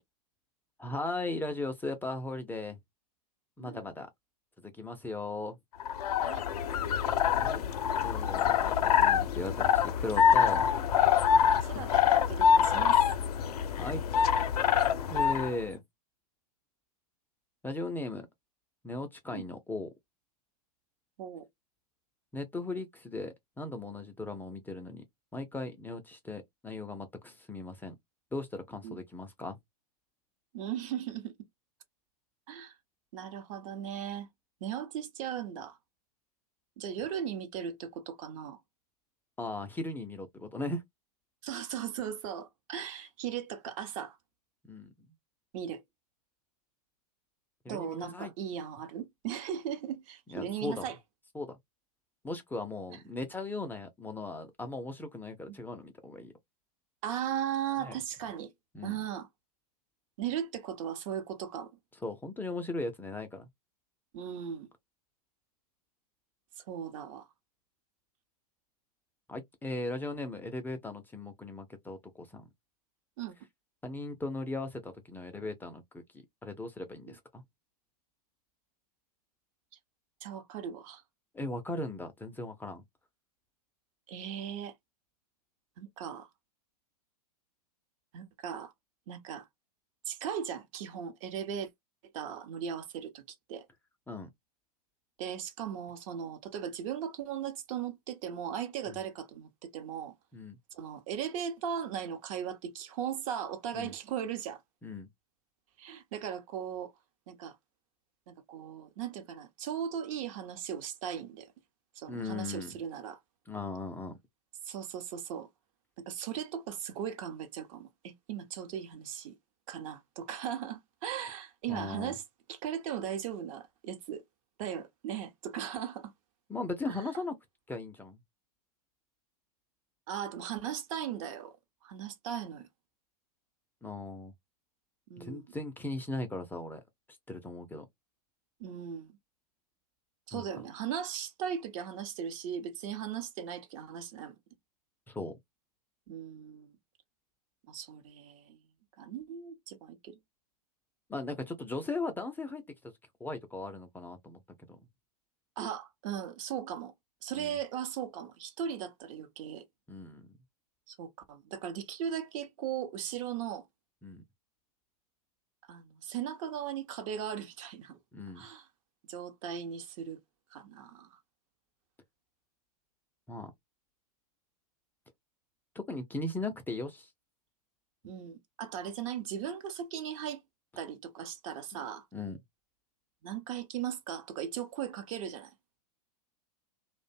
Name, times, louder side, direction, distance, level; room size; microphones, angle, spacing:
voice 1, 0.8-2.8 3.6-4.1 4.6-5.6 7.3-7.6 8.0-10.7 13.6-14.0 15.1-15.8 17.6-18.3 18.8-19.9 22.3-25.0 25.3-27.9 28.3-29.6 39.4-40.8 44.7-44.9 47.6-48.3 50.3-50.9 51.3-51.5 52.2-56.3 57.8-58.0 58.7-59.0 62.0-63.5 69.3-72.4 73.8-76.0 76.4-77.4 81.3-82.8 94.1-94.3 98.9-99.0 100.3-100.6 103.7-103.9 104.8-105.1 112.1-112.8 113.5-114.2 121.7-122.1 126.5-127.4 127.7-128.2 133.8-134.3 135.2-136.8 137.3-137.8 140.3-140.4 145.1-145.3 151.1-152.9 153.2-154.4 154.7-154.8 157.3-157.6 159.9-160.3 164.0-164.2 168.1-168.4 173.3-173.5 175.7-177.1 181.7-181.8 182.1-182.4, left 2 dB, 10° left, 0.5 m, -38 dB
sound 1, 5.8-15.6, left 8 dB, 70° left, 0.5 m, -25 dB
voice 2, 11.6-13.0 19.3-19.4 21.2-21.5 28.8-29.0 30.5-31.3 32.5-32.7 33.1-34.3 34.6-35.8 36.8-38.6 41.4-44.2 45.5-45.8 47.7-51.0 55.5-55.6 57.0-58.5 58.8-59.3 60.2-61.7 64.1-64.7 66.6-67.3 73.2-73.3 77.1-77.2 80.2-81.0 84.1-84.7 85.8-86.3 88.1-88.7 89.1-89.5 90.1-91.7 92.1-93.2 93.5-93.7 95.2-100.1 100.7-104.6 105.8-106.9 107.3-107.6 108.3-111.5 112.0-113.2 114.6-115.5 116.0-119.3 119.7-122.2 122.5-124.2 124.6-126.1 126.9-127.0 130.1-131.6 131.8-132.7 135.1-135.5 138.6-139.2 140.3-144.3 146.1-146.7 147.7-148.6 149.0-150.2 155.6-156.9 157.2-159.6 160.9-163.7 165.7-168.0 168.3-168.7 169.1-170.2 170.5-171.2 178.0-180.4 180.8-182.1 183.2-185.5, right 9 dB, 55° right, 0.7 m, -38 dB
2.5 x 2.1 x 2.5 m
hypercardioid pair, 105°, 20 cm